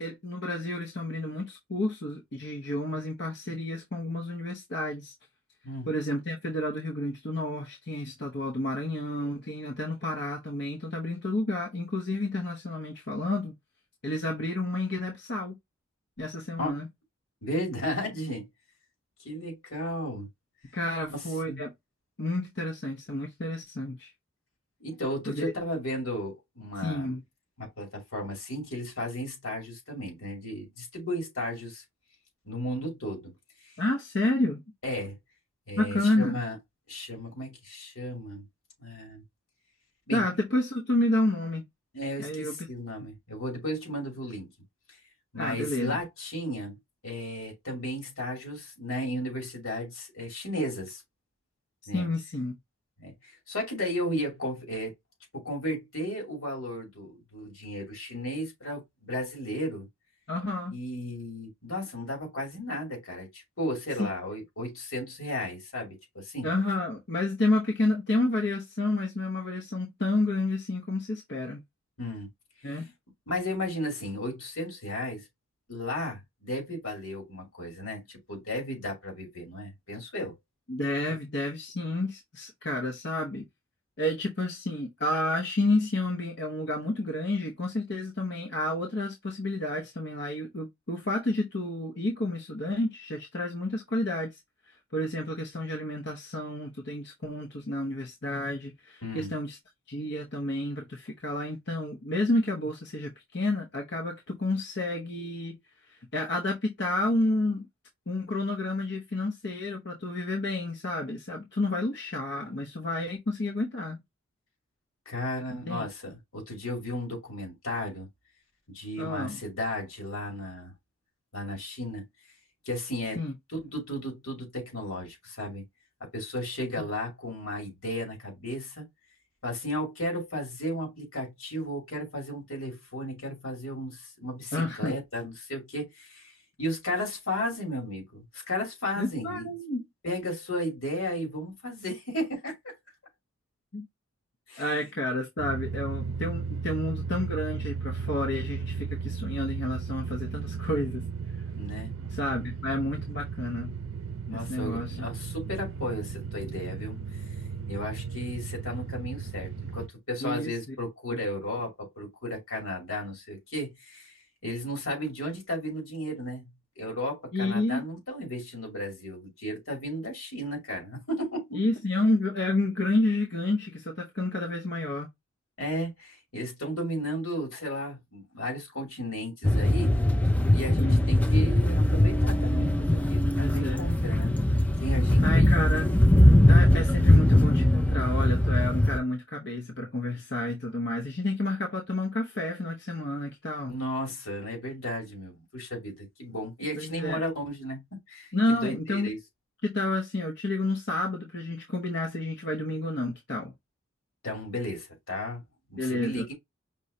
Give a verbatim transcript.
e- no Brasil eles estão abrindo muitos cursos de idiomas em parcerias com algumas universidades. Por Hum. exemplo, tem a Federal do Rio Grande do Norte, tem a Estadual do Maranhão, tem até no Pará também, então tá abrindo em todo lugar. Inclusive, internacionalmente falando, eles abriram uma em Guiné-Bissau essa Ó, semana. verdade? Que legal. Cara, Nossa. foi é muito interessante, isso é muito interessante. Então, outro dia eu Poder, tava vendo uma, sim, uma plataforma assim que eles fazem estágios também, né? De distribuem estágios no mundo todo. ah, sério? É, é, Bacana. chama, chama, como é que chama? É, Tá, bem, depois tu, tu me dá um nome. é, eu Aí eu esqueci o pesquiso. nome. Eu vou, depois eu te mando o link. Ah, Mas beleza. lá tinha é, também estágios, né, em universidades é, chinesas, né? Sim, sim. É. Só que daí eu ia con- é, tipo, converter o valor do, do dinheiro chinês para brasileiro Aham. e, nossa, não dava quase nada, cara. Tipo, sei Sim. lá, oi- oitocentos reais, sabe? Tipo assim. Aham. Mas tem uma pequena, tem uma variação, mas não é uma variação tão grande assim como se espera, Hum. né? Mas eu imagino assim, oitocentos reais lá deve valer alguma coisa, né? Tipo, deve dar para viver, não é? Penso eu. Deve, deve sim, s- cara, sabe? É tipo assim, a China em si é um, ambi- é um lugar muito grande, e com certeza também há outras possibilidades também lá. E o, o fato de tu ir como estudante já te traz muitas qualidades. Por exemplo, a questão de alimentação, tu tem descontos na universidade, Hum. questão de estadia também para tu ficar lá. Então, mesmo que a bolsa seja pequena, acaba que tu consegue é, adaptar um um cronograma de financeiro para tu viver bem, sabe? Sabe? Tu não vai luxar, mas tu vai conseguir aguentar, Cara, entende? nossa, outro dia eu vi um documentário de uma Ah, cidade lá na, lá na China, que assim é sim, tudo, tudo, tudo tecnológico, sabe? A pessoa chega sim. lá com uma ideia na cabeça, fala assim, ah, eu quero fazer um aplicativo, eu quero fazer um telefone, quero fazer um- uma Ah, bicicleta, não sei o quê. E os caras fazem, meu amigo. Os caras mas fazem. E vai. pega a sua ideia e vamos fazer. Ai, cara, sabe? É um, tem um, tem um mundo tão grande aí pra fora e a gente fica aqui sonhando em relação a fazer tantas coisas, Né? sabe? É muito bacana esse Nossa, eu, negócio. eu super apoio essa tua ideia, viu? Eu acho que você está no caminho certo. Enquanto o pessoal às vezes Isso. procura a Europa, procura Canadá, não sei o quê, eles não sabem de onde está vindo o dinheiro, né? Europa, Canadá E não estão investindo no Brasil. O dinheiro está vindo da China, cara. isso e é um, é um grande gigante que só tá ficando cada vez maior. É, eles estão dominando, sei lá, vários continentes aí, e a gente tem que aproveitar também, porque nada Pois é. contra, né? Quem a gente Ai, tem cara. que. Ah, é sempre muito bom te encontrar. Olha, tu é um cara muito cabeça pra conversar e tudo mais. A gente tem que marcar pra tomar um café final de semana, que tal? Nossa, é verdade, meu. Puxa vida, que bom. E a gente Pois nem é. mora longe, né? Que Não, doideira então, isso. que tal assim? Eu te ligo no sábado pra gente combinar se a gente vai domingo ou não, que tal? Então, beleza, tá? Você me Beleza. liga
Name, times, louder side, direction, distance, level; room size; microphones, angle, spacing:
voice 1, 0.0-5.1 5.9-13.5 14.0-15.5 16.2-16.9 20.7-21.7 22.2-24.1 25.3-25.5 26.8-27.2 33.8-34.6 35.8-36.4 40.1-41.6 42.2-42.7 45.3-46.0 51.9-52.6 60.3-60.7 64.0-64.1 66.4-71.6 72.6-72.9 80.7-83.4 84.0-94.4 94.9-99.6 99.9-105.6 105.9-107.7 108.1-114.0 115.5-115.9 119.0-119.4 123.2-123.3 126.8-126.9 134.5-134.9 139.0-139.9 143.7-143.8 144.6-151.0 152.1-153.7 154.3-155.1 160.2-160.5 167.3-167.8 171.5-175.1 180.8-181.0 183.4-183.8 185.2-185.9 186.5-193.7 196.8-197.2 198.3-199.1 199.6-203.5 205.8-206.3, left 2 dB, 55° left, 0.9 m, -30 dB
voice 2, 17.4-18.4 19.2-20.3 21.1-21.6 24.8-27.1 27.6-31.8 32.4-33.3 34.8-35.1 35.7-36.6 36.9-38.4 38.8-39.2 40.1-40.3 41.9-44.5 45.3-46.8 47.0-51.0 51.9-52.1 53.0-54.9 55.3-59.9 60.7-66.5 72.0-72.3 72.7-72.8 73.3-75.2 75.7-80.3 99.0-99.3 115.1-118.1 118.7-120.7 121.3-122.0 122.7-123.2 123.5-125.6 126.1-128.8 129.4-139.5 140.0-142.7 144.5-144.6 151.6-151.9 154.3-157.0 157.7-164.1 164.4-166.4 166.8-171.6 175.6-180.0 180.5-184.3 184.8-185.7 186.5-186.6 193.7-199.2 204.2-205.4 205.7-206.3, left 1 dB, 90° left, 2.7 m, -34 dB
sound 1, 145.4-159.9, right 5 dB, 70° right, 0.5 m, -35 dB
sound 2, 179.4-189.0, left 1 dB, 10° left, 0.4 m, -21 dB
5.3 x 3.1 x 2.6 m
head